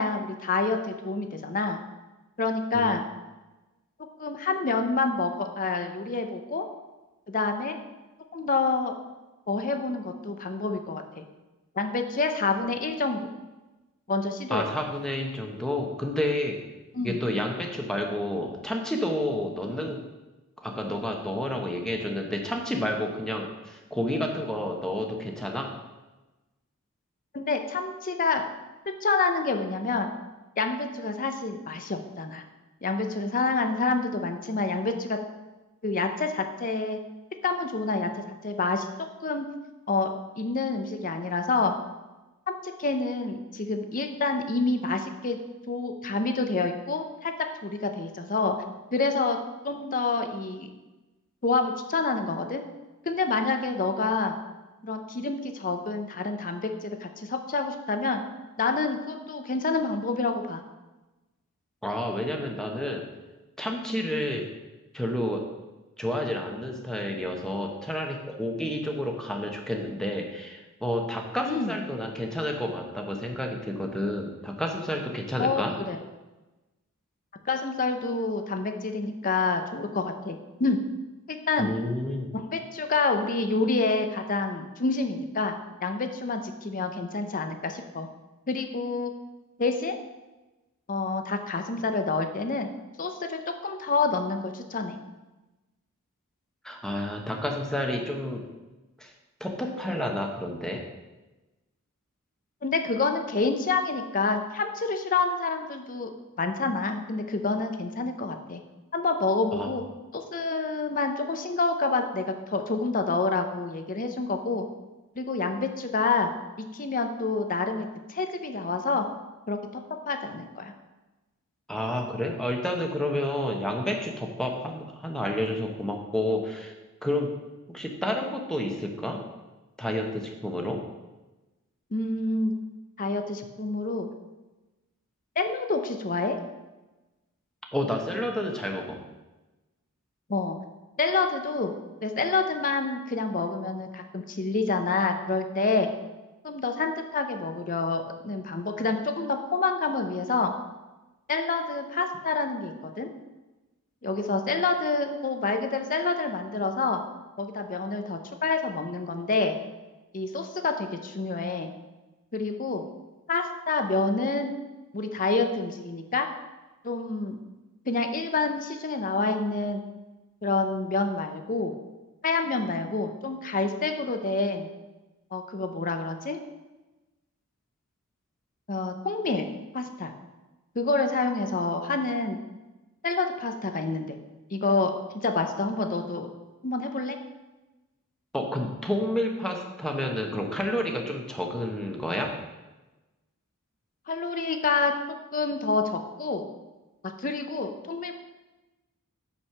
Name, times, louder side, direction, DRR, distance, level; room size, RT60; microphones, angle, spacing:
voice 1, 0.0-1.8 2.4-3.0 4.2-6.7 7.3-7.8 8.3-8.9 9.5-11.3 11.8-13.2 14.1-14.6 16.9-17.2 27.3-28.4 28.9-30.1 30.6-32.4 32.8-35.2 35.8-37.0 37.4-38.1 38.4-38.9 39.2-39.5 39.9-41.7 42.5-45.4 45.7-47.3 47.6-48.6 48.9-49.4 49.6-50.7 51.4-52.6 53.1-54.4 54.8-58.2 58.6-60.6 71.5-71.7 75.4-76.0 77.4-80.9 81.3-81.7 82.3-88.1 88.5-89.1 89.6-90.0 90.9-92.7 93.0-95.0 102.6-106.1 106.4-108.6 108.9-109.8 110.1-114.7 115.2-119.1 119.5-120.7 131.9-132.5 133.0-134.1 135.4-136.4 140.3-140.6 141.0-141.7 142.0-145.9 146.4-150.5 151.3-153.1 154.0-157.0 157.4-159.6 160.1-161.7 162.3-162.9 163.3-164.5 164.9-166.3 166.8-167.4 167.9-169.8 170.4-171.7 172.2-174.7 175.3-176.4 178.7-179.5 179.7-180.1 180.7-182.4 183.0-184.2 184.5-184.9 185.2-186.3 186.6-187.2 194.1-194.9 195.3-196.5 197.2-198.2, left 3 dB, 40° left, 7 dB, 0.7 m, -28 dB
voice 2, 14.5-16.6 17.0-20.0 20.6-25.7 61.8-63.1 63.6-64.4 64.9-65.5 66.0-75.7 81.6-82.3 96.6-98.5 99.0-99.1 99.4-100.8 109.5-109.7 121.7-126.7 127.0-127.3 127.7-129.2 129.8-130.8 137.7-139.0 188.3-192.4, left 1 dB, 5° left, 1 dB, 0.9 m, -30 dB
6.3 x 5.9 x 5.7 m, 1.1 s
head